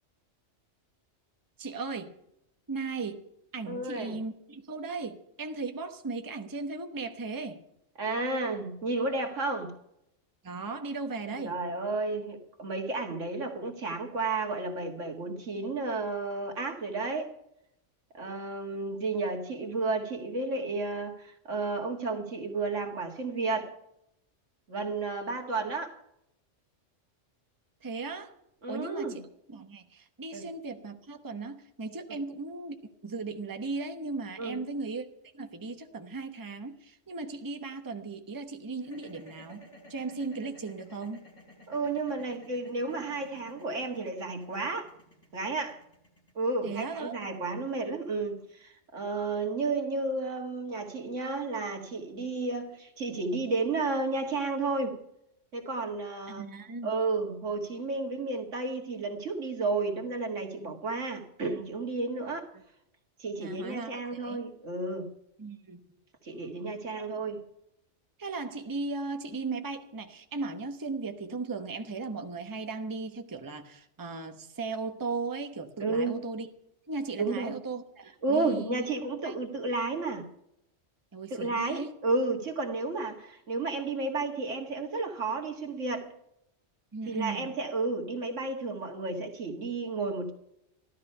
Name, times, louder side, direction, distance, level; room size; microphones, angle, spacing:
voice 1, 1.6-2.1 2.7-3.2 3.5-7.6 10.4-11.6 27.8-28.3 28.7-32.8 33.0-35.1 35.3-41.3 46.6-47.1 56.3-56.9 63.4-64.4 65.4-65.8 67.0-67.2 68.2-76.5 76.9-78.9 79.2-79.3 81.1-81.9 86.9-87.5, right 3 dB, 20° right, 0.9 m, -37 dB
voice 2, 3.7-4.2 8.0-9.7 11.3-17.3 18.1-23.7 24.7-26.0 28.6-29.2 30.3-30.4 34.4-34.6 41.7-44.9 45.3-45.8 46.4-55.0 55.5-56.5 56.8-62.5 63.2-65.1 66.2-67.4 75.8-76.2 77.2-77.5 78.2-80.3 81.3-86.1 87.1-90.3, right 3 dB, 80° right, 2.1 m, -32 dB
sound 1, 38.8-49.0, left 1 dB, 30° left, 4.0 m, -54 dB
13.5 x 12.5 x 5.5 m
omnidirectional pair, 1.2 m